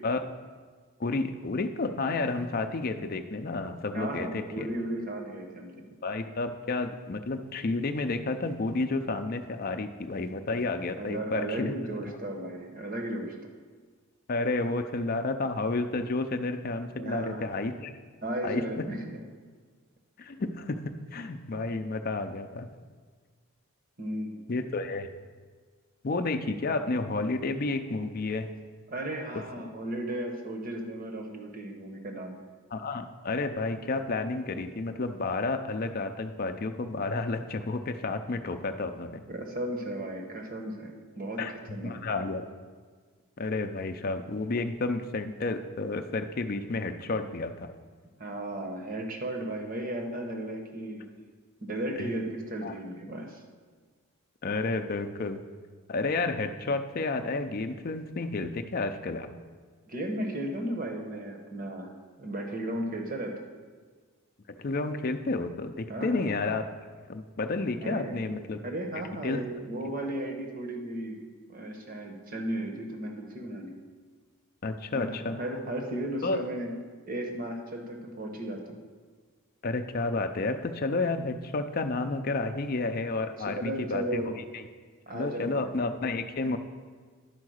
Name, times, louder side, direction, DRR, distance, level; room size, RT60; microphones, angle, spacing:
voice 1, 1.0-4.7 6.0-11.7 14.3-18.0 18.4-18.9 20.2-22.7 24.5-25.1 26.0-28.5 32.7-39.2 41.4-42.5 43.4-47.7 52.0-52.1 52.6-52.7 54.4-55.4 55.9-59.3 64.5-66.6 67.1-68.6 69.2-69.5 74.6-75.4 76.2-76.4 79.6-84.2 84.5-84.6 85.1-86.6, left 3 dB, 40° left, 8 dB, 0.5 m, -31 dB
voice 2, 3.9-5.9 11.0-13.3 17.0-17.5 18.2-19.2 24.0-24.5 28.9-32.4 39.3-42.0 48.2-51.0 51.6-53.4 59.9-61.9 62.2-63.4 65.9-66.3 67.8-68.3 68.6-71.2 71.5-73.8 74.9-76.7 77.1-78.8 83.4-84.4 85.1-85.7, right 1 dB, 40° right, 4 dB, 1.0 m, -35 dB
10.5 x 4.7 x 6.3 m, 1.5 s
head